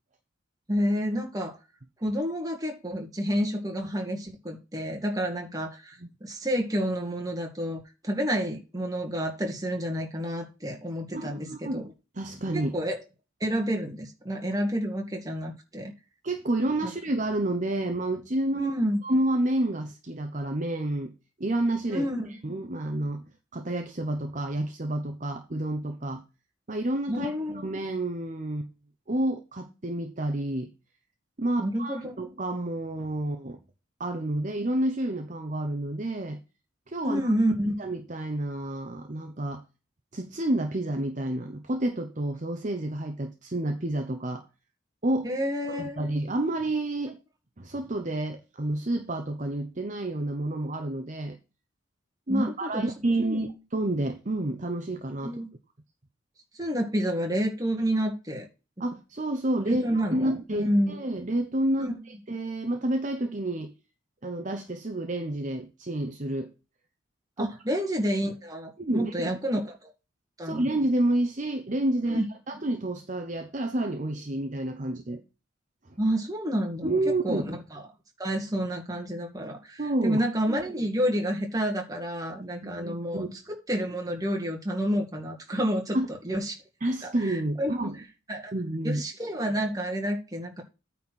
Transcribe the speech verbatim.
へえ、なんか、子供が結構うち変色が激しくって、だからなんか、生協のものだと食べないものがあったりするんじゃないかなって思ってたんですけど、確かに。結構え、選べるんですかな、選べるわけじゃなくて。結構いろんなな種類があるので、まあ、うちの子うん、供は麺が好きだから麺、いろんな種類のうん、麺、まあ、あの、片焼きそばとか焼きそばとかうどんとか、まあ、いろんなタイプのあ麺を買ってみたり、まあ、あ、なるほパンど。とかもあるので、いろんな種類のパンがあるので、今日はなんかうん、うん、ピザみたいな、なんか包んだピザみたいな、ポテトとソーセージが入った包んだピザとかへを食べたえ、り、あんまり外であのスーパーとかに売ってないようなものもあるので、まあ、なるほど。バラエティ包に富んで、うん、楽しいかなと思います。んだピザは冷凍になって、あ、そうそう、冷冷凍なの凍になっていうん。て、冷凍になっていて、まあ、食べたいときにあの出してすぐレンジでチンするとか、あ、レンジでいいんだ。もっとうんレン焼くのかと思ったそう、レンジでもいいし、レンジでやっうん。た後にトースターでやったらさらに美味しいみたいな感じで。あ、そうなんだ。う結構なんん、か使えそうな感じだから。でもそう。なんかあまりに料理が下手だから、なんかあのもううん、作ってるもの料理を頼もうかなとかもうちょっあ、とよし、確かに。うん、あうんうん。よし県はなんかあれだっけなんか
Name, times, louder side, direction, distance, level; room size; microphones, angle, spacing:
voice 1, 0.7-1.6 2.0-11.9 12.5-13.0 13.4-15.9 16.8-16.9 18.5-19.0 21.9-22.4 27.1-27.6 31.6-32.1 37.0-37.7 45.2-46.1 52.3-52.8 53.2-53.4 55.2-55.5 56.6-58.5 59.7-60.9 61.8-61.9 67.4-69.7 70.4-70.6 72.0-72.3 76.0-77.8 78.2-86.6 87.0-87.7 88.3-88.5 88.8-90.6, equal, 20° right, 2.0 m, -29 dB
voice 2, 11.1-11.8 12.1-12.7 16.2-18.7 19.0-21.1 21.4-22.1 22.4-23.2 23.5-26.2 26.7-28.7 29.1-30.7 31.4-33.6 34.0-36.4 36.9-37.3 37.8-39.6 40.1-44.5 45.0-45.3 45.8-47.2 47.6-51.4 52.3-55.4 58.8-61.9 62.3-63.7 64.2-66.5 67.4-67.5 68.8-69.3 70.4-72.2 72.5-75.2 76.8-77.4 79.8-80.2 82.6-83.3 85.9-86.1 86.8-88.0 88.5-89.0, right 1 dB, 40° right, 0.9 m, -29 dB
9.2 x 4.4 x 6.2 m
head